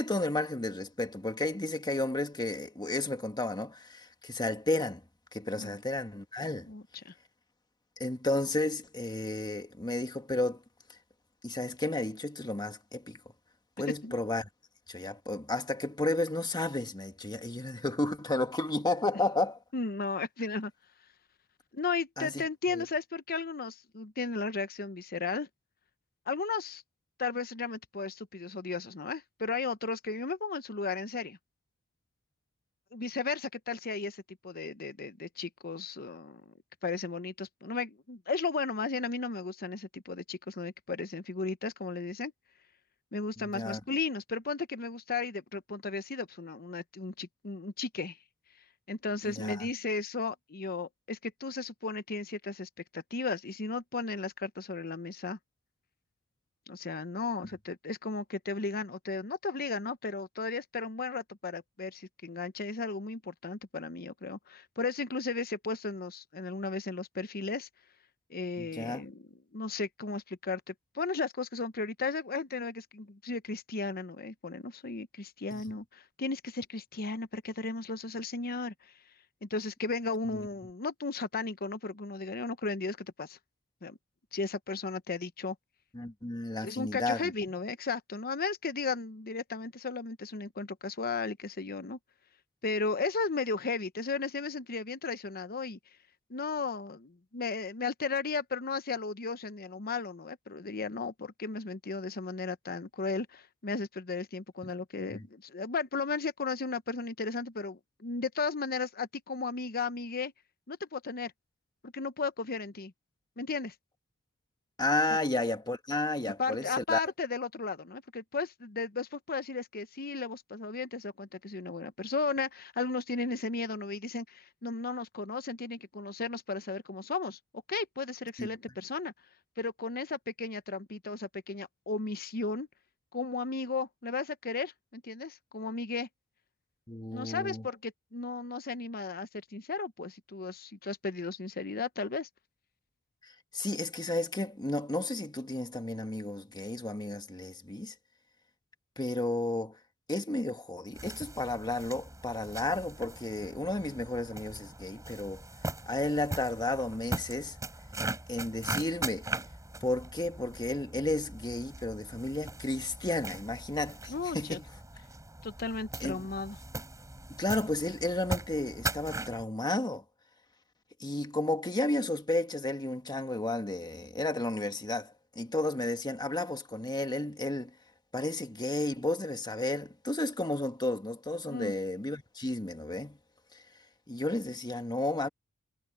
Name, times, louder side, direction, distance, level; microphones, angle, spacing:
voice 1, 0.0-5.0 5.3-6.7 8.0-10.6 10.9-11.0 11.4-13.2 13.8-14.5 14.9-19.6 22.2-22.4 22.7-22.8 43.4-43.8 49.2-49.6 68.6-69.1 75.5-75.6 85.9-87.3 105.1-105.3 114.8-117.0 128.4-128.5 136.9-137.6 143.2-147.9 149.0-149.8 150.1-155.4 155.9-157.6 158.3-159.3 159.8-164.6 166.0-166.2 167.3-170.0 171.0-177.7 178.1-183.2 183.5-183.6 184.1-185.3, left 2 dB, 20° left, 1.4 m, -32 dB
voice 2, 6.7-7.1 14.0-14.1 19.7-20.7 21.7-25.5 26.3-26.8 27.2-31.4 32.9-36.5 36.8-42.3 43.1-48.2 48.9-55.4 56.7-67.7 68.3-78.7 79.4-83.4 83.8-84.0 84.3-85.6 86.6-92.0 92.6-95.8 96.3-110.3 110.7-111.3 111.8-112.9 113.4-113.7 115.1-115.2 116.4-127.4 127.7-129.1 129.6-132.7 133.1-136.1 137.1-142.3 164.1-164.6 165.4-166.6 181.5-181.7, left 4 dB, 45° left, 0.9 m, -35 dB
sound 1, 150.9-169.4, right 2 dB, 15° right, 5.4 m, -40 dB
head